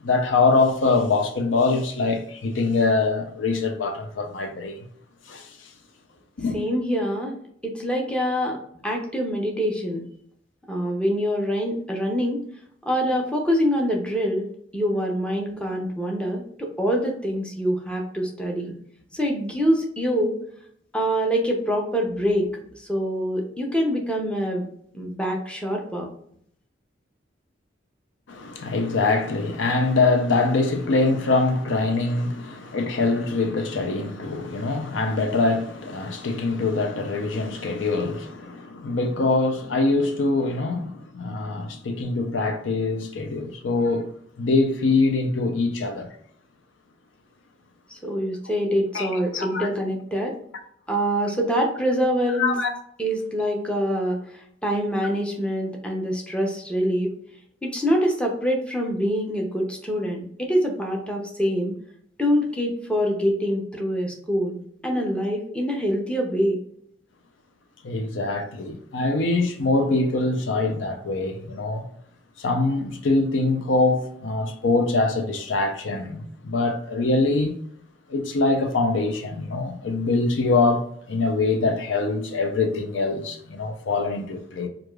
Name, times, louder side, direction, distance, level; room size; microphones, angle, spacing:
voice 1, 0.0-4.8 5.3-5.7 6.4-6.6 28.3-44.1 44.4-46.1 48.9-49.7 52.3-52.7 67.8-71.9 72.4-77.6 78.1-84.7, left 3 dB, 90° left, 0.6 m, -23 dB
voice 2, 6.5-7.3 7.6-10.1 10.7-12.4 12.8-14.5 14.7-18.7 19.1-20.4 20.9-22.5 22.8-24.7 24.9-26.1 47.9-50.4 50.9-52.6 53.0-57.1 57.6-61.7 62.2-66.6, equal, 5° left, 0.6 m, -25 dB
4.7 x 2.4 x 2.3 m
head